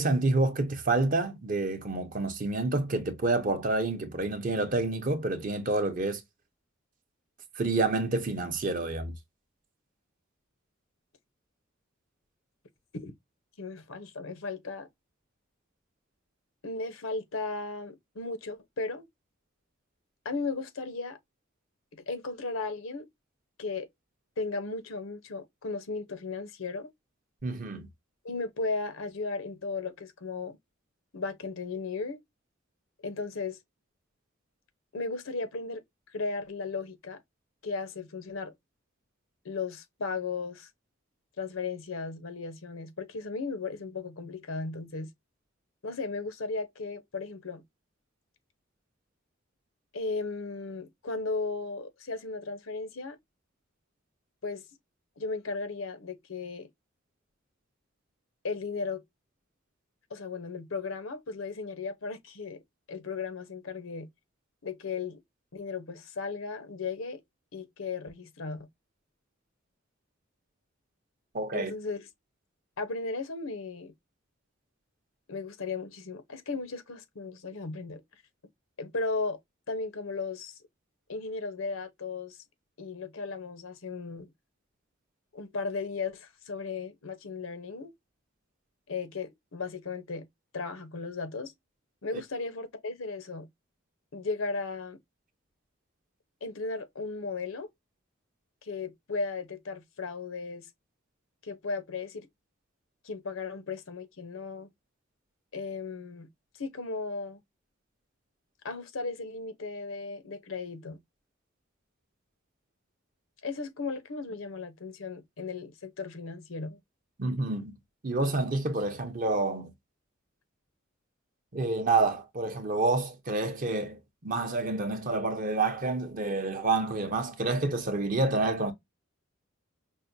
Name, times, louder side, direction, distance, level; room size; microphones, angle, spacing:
voice 1, 0.0-6.2 7.6-9.1 27.4-27.9 71.3-71.7 92.1-92.2 117.2-117.8 118.0-119.7 121.5-128.7, right 2 dB, 40° right, 0.7 m, -28 dB
voice 2, 13.6-14.9 16.6-19.1 20.2-21.2 21.9-23.1 23.6-23.9 24.4-26.9 28.2-30.6 31.1-32.2 33.0-33.6 34.9-35.8 36.1-37.2 37.6-38.5 39.4-40.7 41.4-45.1 45.8-47.6 49.9-53.2 54.4-54.6 55.2-56.7 58.4-59.0 60.1-62.6 62.9-64.1 64.6-65.2 65.5-67.2 67.5-68.7 71.5-72.0 72.8-73.9 75.3-78.0 78.8-79.4 79.7-80.5 81.1-82.4 82.8-84.3 85.3-87.9 88.9-90.3 90.5-91.5 92.0-93.5 94.1-95.0 96.4-97.7 98.6-100.7 101.4-102.3 103.0-104.7 105.5-106.3 106.6-107.4 108.6-111.0 113.4-116.8, left 4 dB, 85° left, 0.8 m, -36 dB
5.4 x 2.1 x 2.6 m
head